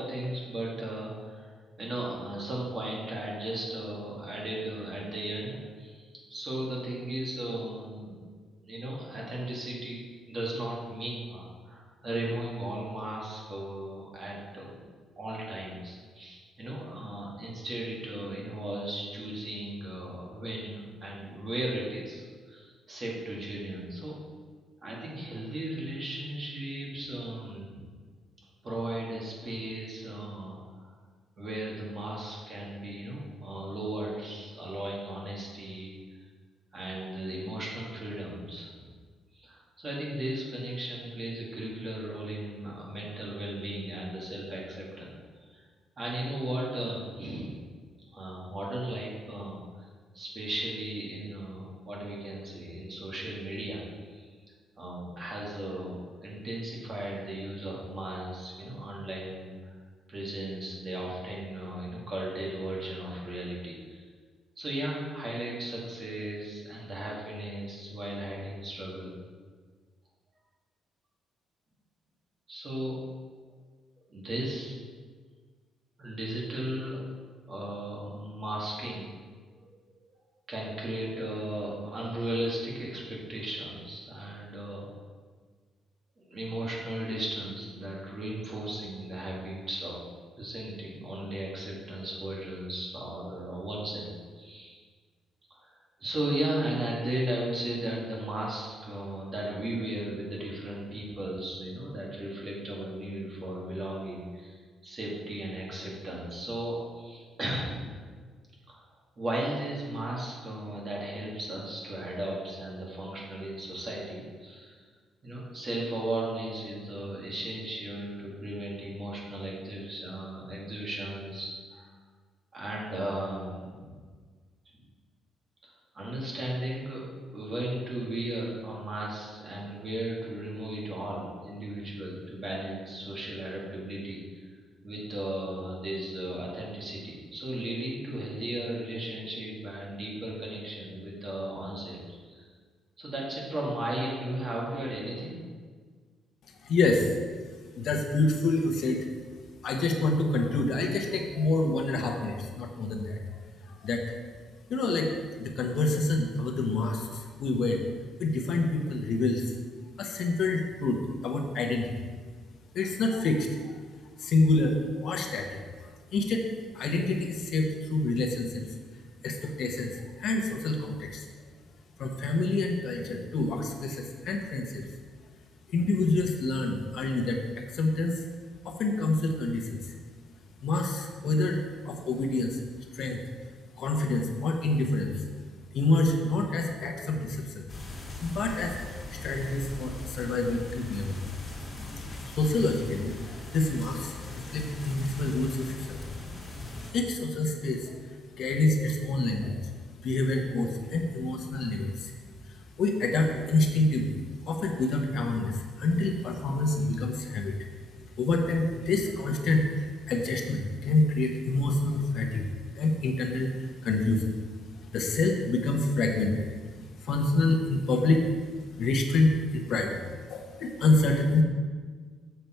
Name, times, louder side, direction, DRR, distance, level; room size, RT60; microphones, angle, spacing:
voice 1, 0.0-1.5 1.8-8.2 8.6-10.0 10.3-14.8 15.2-24.2 24.8-27.8 28.6-30.6 31.4-35.9 36.7-38.8 39.3-45.1 45.5-45.6 46.0-47.5 48.1-49.9 50.1-54.3 54.8-59.7 60.1-64.0 64.6-69.1 72.5-73.0 73.2-73.3 74.1-74.7 76.0-77.0 77.5-79.0 79.6-79.8 80.5-84.9 86.2-90.0 90.4-94.1 94.4-94.8 96.0-108.0 108.7-108.8 109.2-114.8 115.2-121.9 122.5-123.9 125.6-127.0 127.3-134.5 134.8-142.5 143.0-145.4, right 1 dB, 35° right, -4 dB, 2.3 m, -36 dB
voice 2, 146.6-147.1 147.8-149.1 149.6-153.2 153.7-154.1 154.7-155.1 155.4-157.8 158.2-159.6 160.0-161.9 162.7-163.8 164.2-166.5 166.7-168.6 169.2-171.3 172.0-174.9 175.7-178.3 178.6-179.9 180.6-183.2 183.8-185.2 185.7-187.6 188.2-188.8 189.1-191.3 192.0-196.2 196.9-198.1 198.4-199.7 200.0-202.1 202.4-204.2 204.4-207.6 208.2-214.4 214.8-216.5 216.8-218.3 218.7-220.0 220.3-221.4, left 2 dB, 65° left, 3 dB, 0.9 m, -27 dB
sound 1, 187.7-196.9, left 2 dB, 35° left, 1.9 m, -40 dB
6.9 x 6.8 x 4.5 m, 1.5 s
cardioid pair, 120°, 0 cm